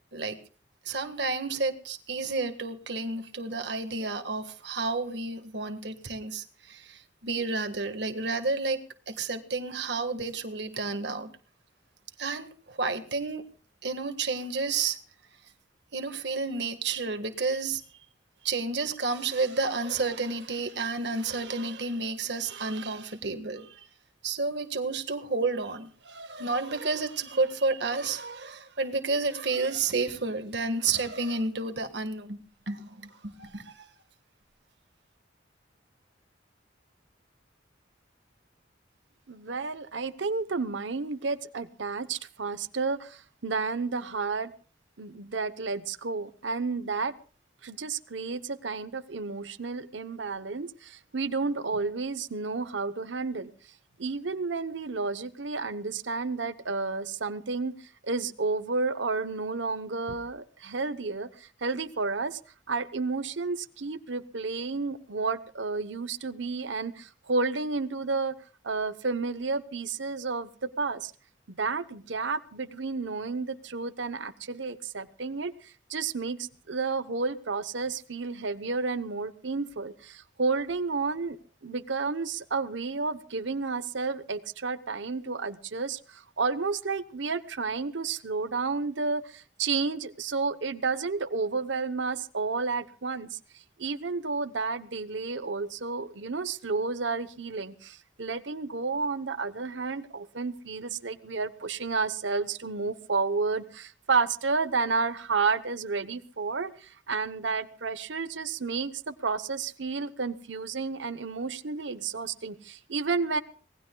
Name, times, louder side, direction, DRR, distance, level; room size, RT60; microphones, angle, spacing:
voice 1, 0.8-8.8 9.1-11.3 12.2-13.4 13.8-15.0 15.9-17.8 18.4-23.9 24.2-32.4 32.7-33.9, right 3 dB, 65° right, 7 dB, 1.6 m, -31 dB
voice 2, 39.3-44.5 45.0-47.1 47.6-53.5 54.0-57.7 58.0-62.4 62.7-68.4 68.6-71.1 71.5-81.4 81.6-93.3 93.8-113.4, right 4 dB, 80° right, 12 dB, 0.9 m, -31 dB
25.5 x 19.0 x 2.3 m, 0.39 s
head